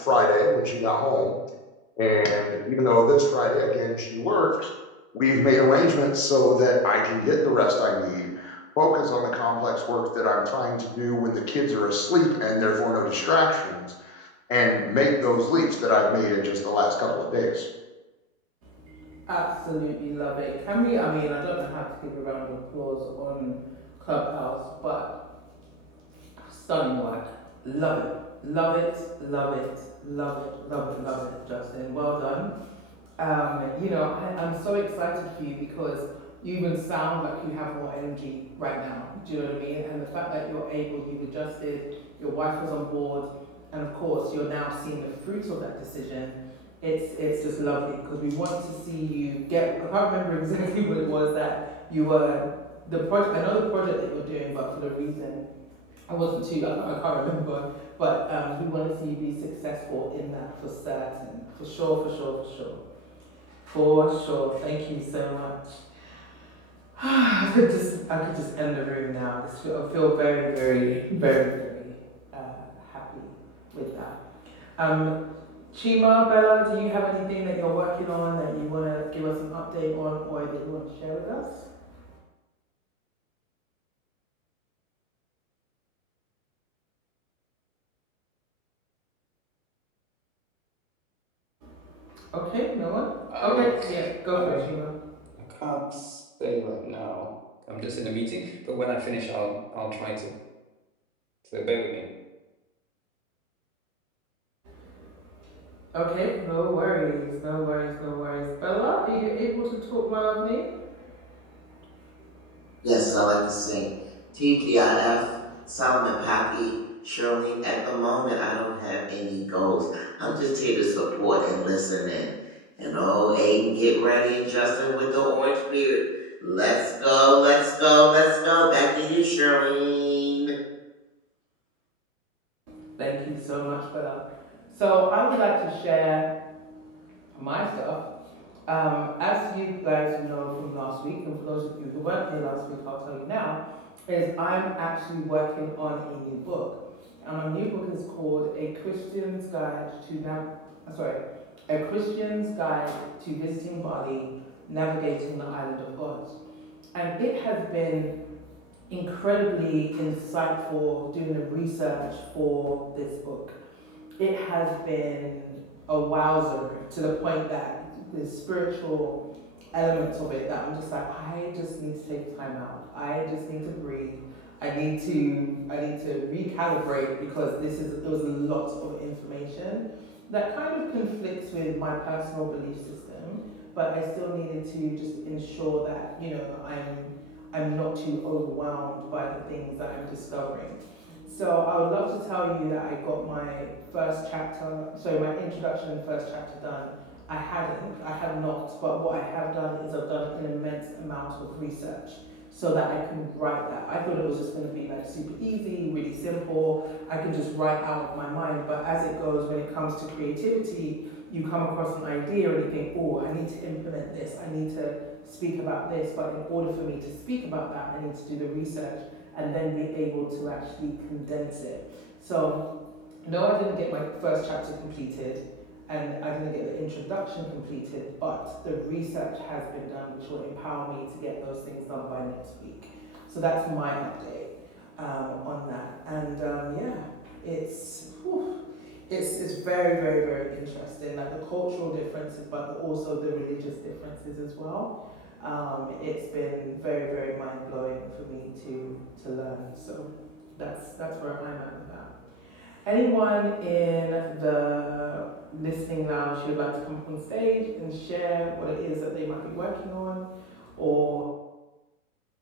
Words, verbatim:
Friday when she got home. And even though this Friday, again, she works, we've made arrangements so that I can get the rest I need, focus on the complex work that I'm trying to do when the kids are asleep and therefore no distractions, and make those leaps that I've made in just the last couple of days. Absolutely love it. Can we, I mean, I don't know how to give a round of applause on Clubhouse, but stunning work. Love it. Love it, love it, love it, love it, love it, Justin. Well done. Um, you know, I, I'm so excited for you because you even sound like you have more energy right now. Do you know what I mean? And the fact that you're able, you've adjusted, your wife was on board, and of course, you're now seeing the fruit of that decision. It's it's just lovely because we want to see you get, I can't remember exactly what it was that you were, the project, I know the project that you're doing, but for the reason, I wasn't too, I, I can't remember, but um, we want to see you be successful in that for certain. For sure, for sure, for sure. For sure. Thank you so much. I could just, I could just end the room now. I feel, I feel very, very, very, very uh, happy with that. Um, Chima, Bella, do you have anything that you're working on that you want to give us an update on or that you want to share with us? Okay, no one? Okay, yeah, go for it, Shima. I can't say right now. I'm just in a meeting, but when I finish, I'll I'll try to. So bear with me. Okay, no worries, no worries, no worries. Bella, are you able to talk well with me? Yes, I like to sing. Team T I F, Solomon Poppy, Shirley, at the moment I don't have any goals. I'm just here to support and listen in. And oh, Aiden, get ready, and Justin with the orange beard. Let's go, let's go, let's go. Back to you, Shirley. Thank you so much, Bella. So I would like to share my stuff. Um, as you guys know from last week, and for those of you who weren't here last week, I'll tell you now, is I'm actually working on a new book. And my new book is called A Christian's Guide to Nav- sorry, A Christian's Guide to Visiting Bali, Navigating the Island of God. And it has been incredibly insightful doing the research for this book. It has been a wowzer to the point that the spiritual elements of it that I'm just like, I just need to take time out. I just need to breathe. I need to I need to recalibrate because this is there was a lot of information that kind of conflicts with my personal belief system, but I still needed to just ensure that, you know, I'm I'm not too overwhelmed by the things that I'm discovering. So I would love to tell you that I got my first chapter, so my introduction and first chapter done. I hadn't, I have not, but what I have done is I've done an immense amount of research so that I can write that. I thought it was just going to be like super easy, really simple. I can just write out of my mind, but as it goes, when it comes to creativity, you come across an idea and you think, oh, I need to implement this, I need to speak about this, but in order for me to speak about that, I need to do the research and then be able to actually condense it. So, no, I didn't get my first chapter completed, and I didn't get the introduction completed, but the research has been done, which will empower me to get those things done by next week. So that's my update um, on that. And um, yeah, it's, whew, it's it's very, very, very interesting, like the cultural differences, but also the religious differences as well. Um, it's been very, very mind-blowing for me to to learn. So that's that's where I'm at with that. Anyone in the listening lounge who would like to come up on stage and share what it is that they might be working on, or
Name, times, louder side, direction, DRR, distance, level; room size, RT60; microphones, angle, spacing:
voice 1, 0.0-1.4 2.0-4.7 5.1-17.7, left 2 dB, 60° left, 1 dB, 0.8 m, -23 dB
voice 2, 18.8-23.6 24.0-25.2 26.4-27.4 27.6-32.8 33.2-43.3 43.5-52.5 52.9-55.4 56.1-62.8 63.5-66.6 66.9-71.9 72.3-73.3 73.7-74.1 74.4-81.7 91.6-91.7 92.1-94.9 104.8-105.1 105.9-111.1 113.8-114.0 132.7-134.2 134.8-136.6 137.3-143.6 144.1-146.7 147.2-150.5 150.9-151.2 151.7-154.3 154.7-156.6 156.9-158.1 158.9-163.4 163.8-165.6 165.9-169.2 169.5-196.9 197.3-225.4 225.9-234.5 234.7-244.9 245.2-250.1 250.6-252.1 252.5-261.2, right 2 dB, 25° right, -6 dB, 0.6 m, -29 dB
voice 3, 93.3-94.6 95.5-97.3 97.7-100.3 101.5-102.0, right 2 dB, 60° right, 0 dB, 0.7 m, -31 dB
voice 4, 112.8-113.8 114.3-115.2 115.7-116.7 117.0-122.3 122.8-130.5, right 1 dB, 15° left, -10 dB, 0.5 m, -22 dB
3.0 x 2.7 x 2.3 m, 1.1 s
hypercardioid pair, 155°, 42 cm